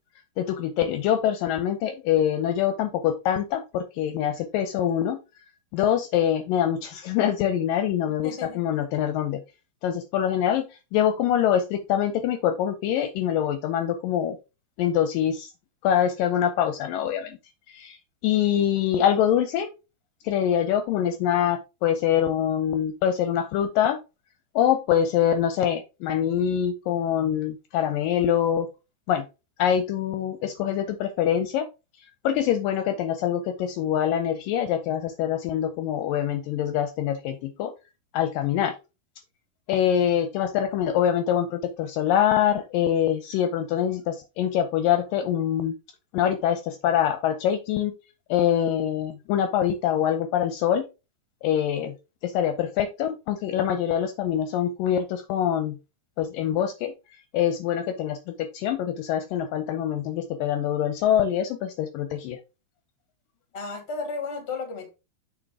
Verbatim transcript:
de tu criterio. Yo personalmente eh, no llevo tampoco tanta porque me hace peso uno. Dos, eh, me da muchas ganas de orinar y no me gusta como no tener dónde. Entonces, por lo general, llevo como lo estrictamente que mi cuerpo me pide y me lo voy tomando como en dosis cada vez que hago una pausa, ¿no? Obviamente. Y algo dulce, creería yo, como un snack, puede ser un, puede ser una fruta o puede ser, no sé, maní con caramelo. Bueno, ahí tú escoges de tu preferencia, porque sí es bueno que tengas algo que te suba la energía, ya que vas a estar haciendo como obviamente un desgaste energético al caminar. Eh, ¿qué más te recomiendo? Obviamente buen protector solar. Eh, si de pronto necesitas en qué apoyarte, un, una varita de estas para, para trekking, eh, una pavita o algo para el sol, eh, estaría perfecto. Aunque la mayoría de los caminos son cubiertos con, pues, en bosque, es bueno que tengas protección porque tú sabes que no falta el momento en que esté pegando duro el sol y eso, pues estés protegida. Ah, está de re bueno todo lo que me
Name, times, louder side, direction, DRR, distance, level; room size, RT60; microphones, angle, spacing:
voice 1, 0.4-5.2 5.7-9.4 9.8-10.6 10.9-14.4 14.8-15.5 15.8-17.4 17.7-18.0 18.2-19.7 20.2-24.0 24.6-28.7 29.1-29.2 29.6-31.7 32.2-37.7 38.1-38.7 39.7-45.7 46.1-47.9 48.3-50.8 51.4-52.0 52.2-55.7 56.2-56.9 57.3-62.4, left 10 dB, 80° left, 8 dB, 2.1 m, -24 dB
voice 2, 8.1-8.6 63.5-64.9, left 4 dB, 35° left, 6 dB, 1.0 m, -34 dB
7.4 x 5.2 x 3.5 m, 0.27 s
omnidirectional pair, 4.5 m